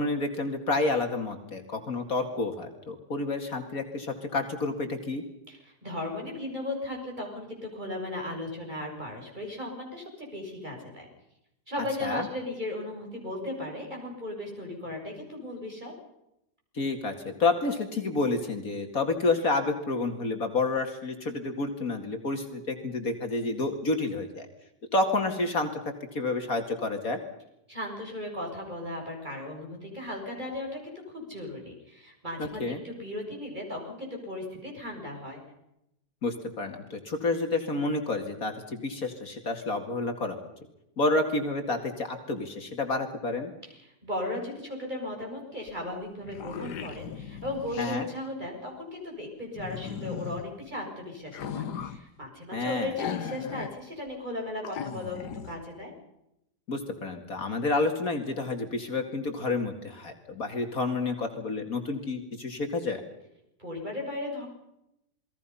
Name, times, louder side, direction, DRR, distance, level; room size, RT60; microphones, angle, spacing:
voice 1, 0.0-5.2 12.0-12.3 16.7-17.1 17.4-24.5 24.9-25.7 26.1-27.2 32.4-32.8 36.2-40.4 41.0-43.5 47.8-48.1 52.5-52.9 56.7-63.0, left 3 dB, 55° left, 5 dB, 2.6 m, -29 dB
voice 2, 5.5-11.1 11.7-15.9 27.7-35.4 43.7-55.9 63.6-64.5, left 1 dB, 25° right, 0 dB, 7.0 m, -36 dB
sound 1, 45.7-45.8 46.0-48.0 49.5-50.5 51.3-52.0 53.0-53.7 54.1-54.2 54.6-55.6, left 8 dB, 75° left, 1.8 m, -37 dB
28.5 x 21.0 x 5.7 m, 0.85 s
omnidirectional pair, 1.8 m